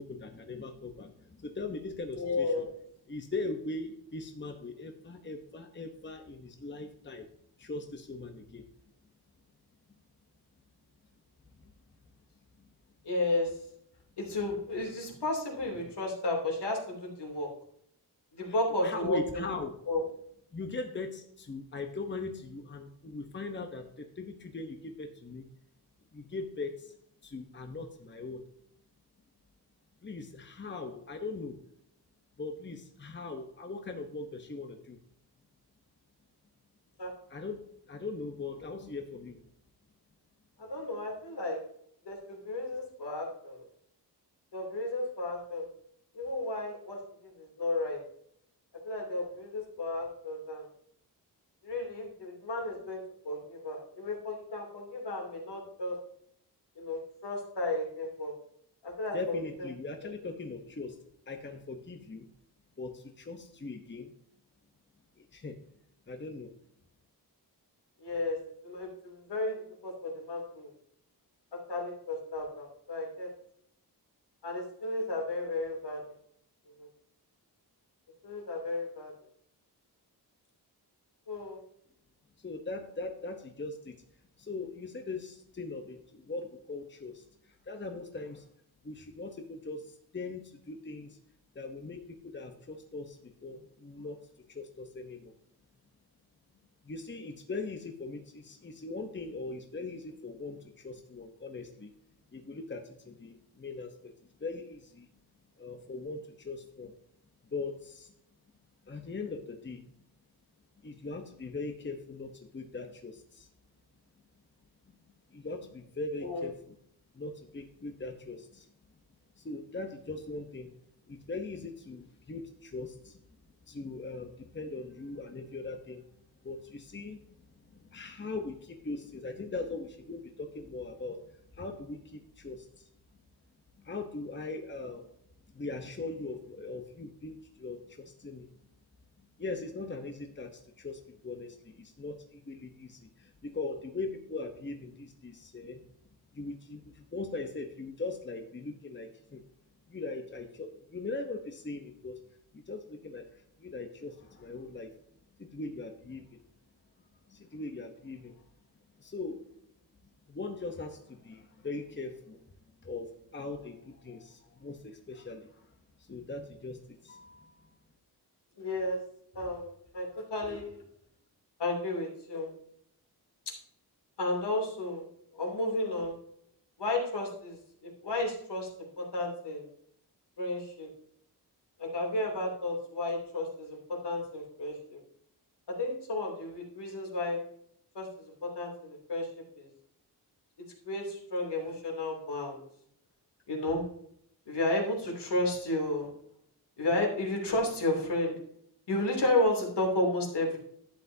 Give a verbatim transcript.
that can never come back. So tell me, this kind of situation, Yeah. is there a way this man will ever, ever, ever in his lifetime trust this woman again? Yes. It will it's possible if we trust her, but she has to do the work. The bulk of the How, work wait, will be how? done. You get birth to, I get married to you, and we find out that the three children you gave birth to me, you gave birth to are not my own. Please, how? I don't know. But please, how? Uh, What kind of work does she want to do? I, I don't I don't know, but I want to hear from you. I don't know. I feel like there should be reasons for her to. There will be reasons for her to. Even why what she did is not right. I feel like there will be reasons for her to. And really, if the man is going to forgive her, you may for, can forgive her and may not just, you know, trust her again. But I feel like Definitely, forgiveness. we're actually talking of trust. I can forgive you, but to trust you again, I don't know. Yes, you know, it will be very difficult for the man to actually trust her back. So I get, and his feelings are very, very valid. You know, his feelings are very valid. So So that that that is just it. So you say this thing of it, what we call trust. That's why most times we should not even just tend to do things that will make people that have trusted us before not to trust us anymore. You see, it's very easy for me. To, it's, it's one thing, or it's very easy for one to trust one. Honestly, if we look at it in the main aspect, it's very easy uh, for one to trust one. But at the end of the day, it, you have to be very careful not to break that trust. You have to be very, very yeah, careful not to break, break that trust. So that is just one thing. It's very easy to build trust, to uh, depend on you and every other thing. But you see, how we keep those things, I think that's what we should even be talking more about. How do we keep trust? How do I uh, reassure you of, of you being uh, trusting me? Yes, it's not an easy task to trust people, honestly. It's not really easy because the way people are behaving these days, eh, you will, you, most times, if you will just like be looking like, hmm, you that I, I trust, you may not even be saying it, but you just looking like, you that I trust with my whole life. See the way you are behaving. See the way you are behaving. So one just has to be very careful of how they do things, most especially. So that is just it. yes, um, I totally agree with you. And also, or moving on, why trust is if why is trust important in friendship? Like, have you ever thought why trust is important in friendship? I think some of the re- reasons why trust is important in the friendship is it creates strong emotional bonds. You know, if you are able to trust your, if you are, if you trust your friend, you literally want to talk almost every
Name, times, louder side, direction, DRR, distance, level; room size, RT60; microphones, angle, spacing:
voice 1, 0.0-2.6 3.1-7.3 7.6-8.6 12.6-12.7 18.8-19.7 20.5-25.5 26.1-26.9 27.2-28.4 30.0-31.6 32.4-35.0 37.3-39.4 59.1-62.3 62.8-64.1 65.2-65.6 66.1-66.5 82.4-84.0 84.4-88.4 88.8-91.2 91.5-94.2 94.5-95.3 96.8-101.9 102.3-105.1 105.6-106.9 107.5-108.1 108.8-109.8 110.8-113.5 114.9-115.0 115.3-116.7 117.1-118.7 119.4-120.7 121.1-123.2 123.7-126.0 126.4-131.2 131.5-132.9 133.8-135.1 135.5-138.5 139.2-145.8 146.3-149.4 149.9-152.2 152.5-154.9 155.4-156.4 157.0-158.4 159.0-159.5 160.3-162.4 162.8-165.7 166.0-167.8, left 3 dB, 25° left, 5 dB, 0.9 m, -40 dB
voice 2, 2.2-2.7 13.0-13.6 14.2-17.5 18.3-19.4 19.9-20.1 37.0-37.1 40.6-41.6 42.0-43.6 44.5-45.7 46.1-48.0 48.8-50.7 51.6-56.0 56.8-58.3 58.8-59.7 68.0-68.4 68.6-70.7 71.5-73.3 74.4-76.1 76.8-76.9 78.2-79.1 81.3-81.6 116.2-116.4 168.6-169.0 169.3-170.8 171.6-172.5 174.2-175.1 175.3-176.1 176.8-179.7 180.4-180.9 181.8-185.0 185.7-187.4 187.9-189.3 189.6-189.7 190.8-192.6 193.5-193.8 194.5-196.1 196.8-198.3 198.9-200.6, left 2 dB, 80° left, 0 dB, 3.0 m, -33 dB
11.5 x 8.2 x 2.7 m, 0.68 s
wide cardioid pair, 115°, 40 cm